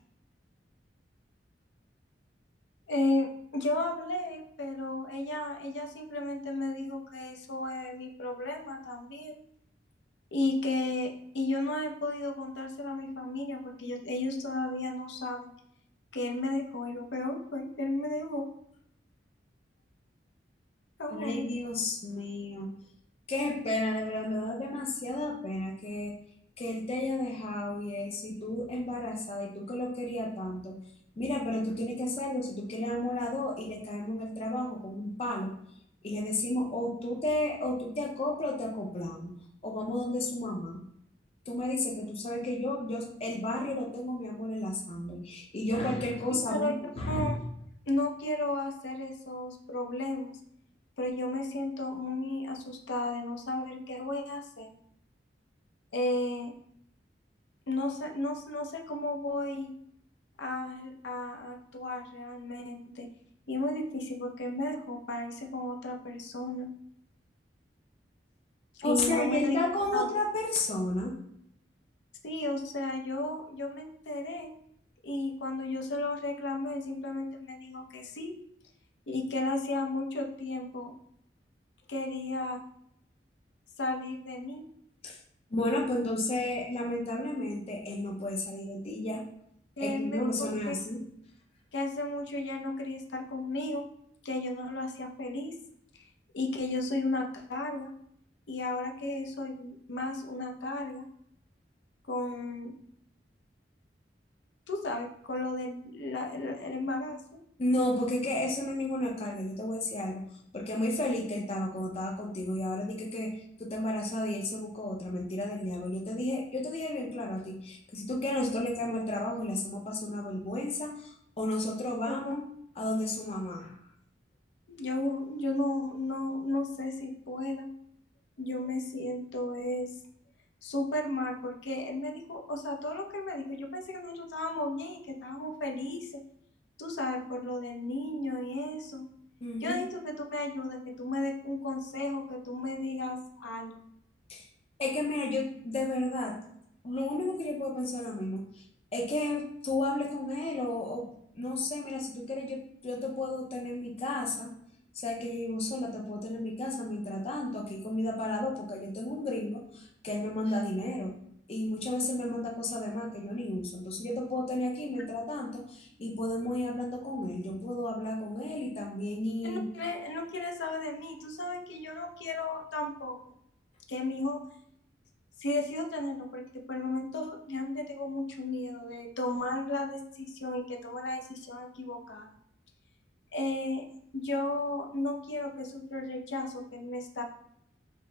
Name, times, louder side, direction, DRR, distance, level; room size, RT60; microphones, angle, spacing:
voice 1, 2.9-9.4 10.3-15.5 16.1-18.5 21.0-21.5 46.5-46.7 47.1-47.4 47.9-50.3 51.0-54.7 55.9-56.5 57.7-59.7 60.4-63.1 63.5-66.7 68.7-69.6 69.9-70.0 72.2-74.5 75.0-78.3 79.1-80.9 81.9-82.6 83.8-84.6 89.8-90.7 91.7-93.9 94.2-95.6 96.3-97.9 98.5-101.0 102.1-102.8 104.7-107.4 122.2-122.3 124.7-127.7 128.4-129.9 130.6-136.2 136.8-139.1 139.6-143.8 169.4-173.2 173.9-174.4 175.4-182.3 183.3-183.8 184.1-187.2, left 2 dB, 90° left, 3 dB, 0.6 m, -34 dB
voice 2, 21.1-22.7 23.3-26.1 26.6-30.8 31.2-35.5 36.0-39.3 39.6-40.8 41.5-47.3 68.8-71.2 85.0-85.2 85.5-89.2 89.8-91.0 107.6-110.2 110.5-122.5 122.8-123.7 139.4-139.8 144.3-144.5 144.8-146.4 146.8-148.6 148.9-154.5 154.9-161.1 161.5-169.6, left 1 dB, 35° left, 0 dB, 0.5 m, -33 dB
4.3 x 2.0 x 3.2 m, 0.71 s
head